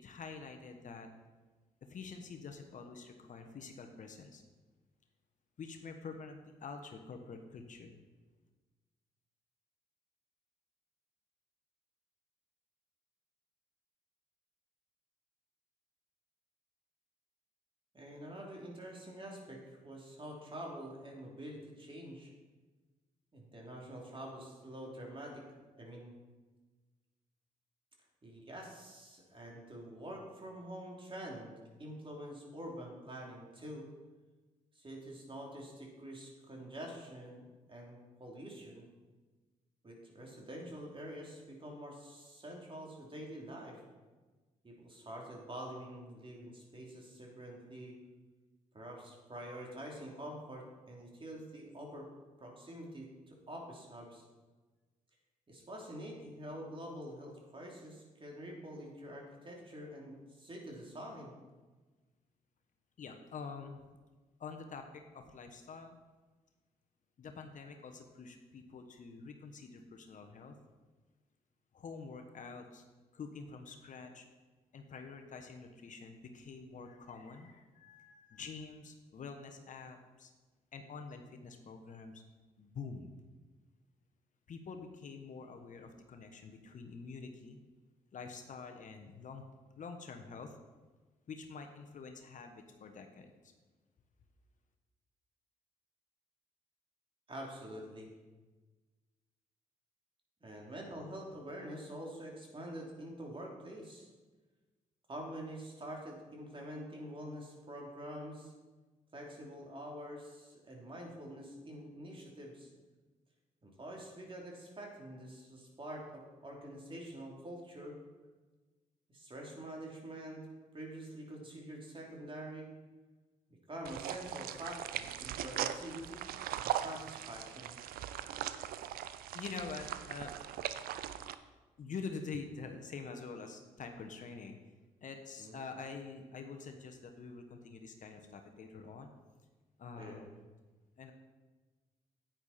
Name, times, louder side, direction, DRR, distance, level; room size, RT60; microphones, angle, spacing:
voice 1, 0.0-1.1 1.9-4.4 5.6-8.0 63.0-63.8 64.4-66.0 67.2-70.6 71.7-72.8 73.1-74.3 74.7-80.3 80.7-82.2 82.6-83.1 84.5-87.6 88.1-89.4 89.8-90.5 91.3-93.5 129.3-130.3 131.8-134.6 135.0-139.1 139.8-140.4 141.0-141.1, left 5 dB, 55° left, 5 dB, 1.1 m, -47 dB
voice 2, 17.9-22.3 23.3-25.4 25.8-26.1 28.2-33.9 34.7-38.9 39.8-43.8 44.6-48.0 48.7-52.1 52.4-54.2 55.5-61.3 97.3-98.1 100.4-104.1 105.1-108.5 109.1-112.7 113.6-118.0 119.1-120.4 120.7-122.7 123.7-126.2 126.5-127.7 135.4-135.6 140.0-140.2, right 1 dB, 35° right, -1 dB, 3.1 m, -46 dB
sound 1, 123.8-131.3, right 11 dB, 75° right, 0.5 m, -40 dB
10.0 x 9.0 x 4.2 m, 1.3 s
supercardioid pair, 55°, 15 cm